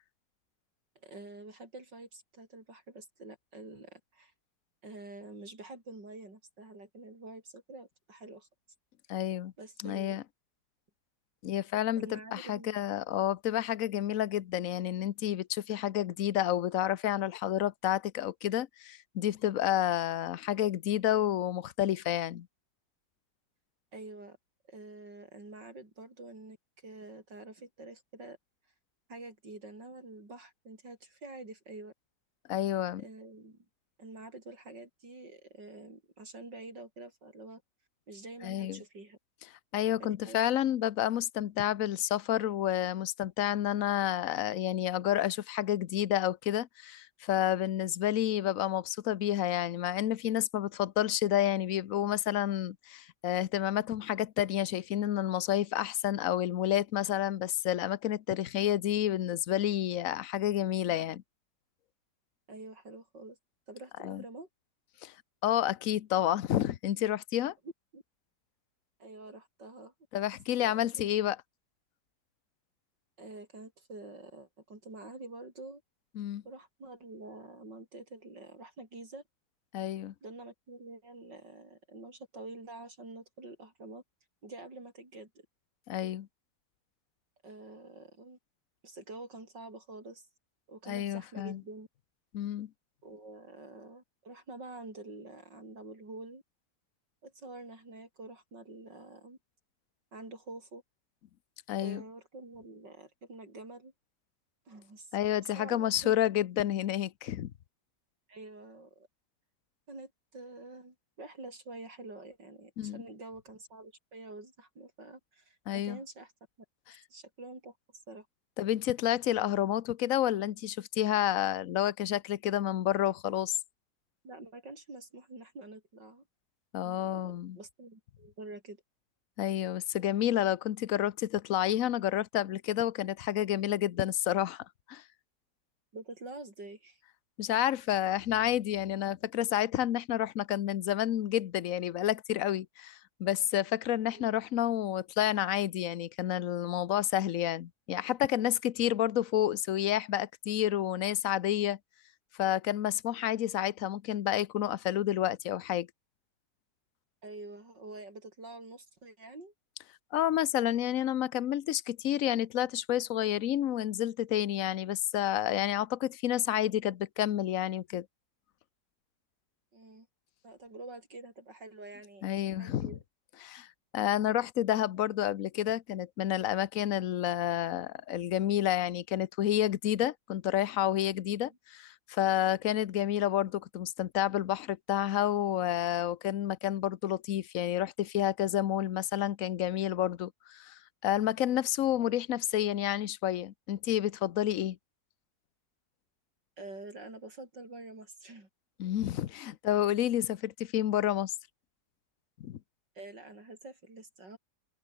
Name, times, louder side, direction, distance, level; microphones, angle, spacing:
voice 1, 1.0-4.3 4.8-8.5 9.6-10.3 12.0-12.7 23.9-24.4 24.7-28.4 29.1-31.9 33.0-33.6 34.0-37.6 38.1-39.2 40.0-40.4 62.5-63.4 63.7-64.5 67.9-68.0 69.0-69.9 70.6-71.0 73.2-75.8 76.4-79.2 80.2-84.0 84.4-85.5 87.4-88.4 88.8-90.3 90.7-91.9 93.0-96.4 97.2-99.4 100.1-100.8 101.8-103.9 104.7-106.2 108.3-109.1 109.9-116.3 117.1-118.3 124.2-126.2 126.8-128.8 135.9-137.0 144.1-144.3 157.2-159.5 169.7-170.1 170.4-173.0 181.3-181.6 196.6-198.5 203.0-204.4, right 2 dB, 75° right, 7.4 m, -47 dB
voice 2, 9.1-9.5 9.8-10.2 11.4-22.5 32.5-33.0 38.4-38.8 39.7-61.2 64.0-64.2 65.0-65.1 65.4-67.5 70.1-71.4 76.2-76.4 79.7-80.1 85.9-86.3 90.9-91.6 92.3-92.7 101.7-102.0 105.1-107.5 112.8-113.0 115.7-116.0 118.6-123.6 126.7-127.6 129.4-134.6 134.9-135.0 137.4-151.8 152.4-155.9 160.1-168.1 172.2-172.9 173.4-173.7 173.9-194.8 198.8-201.3 202.4-202.6, left 12 dB, 60° left, 1.0 m, -30 dB
omnidirectional pair, 1.9 m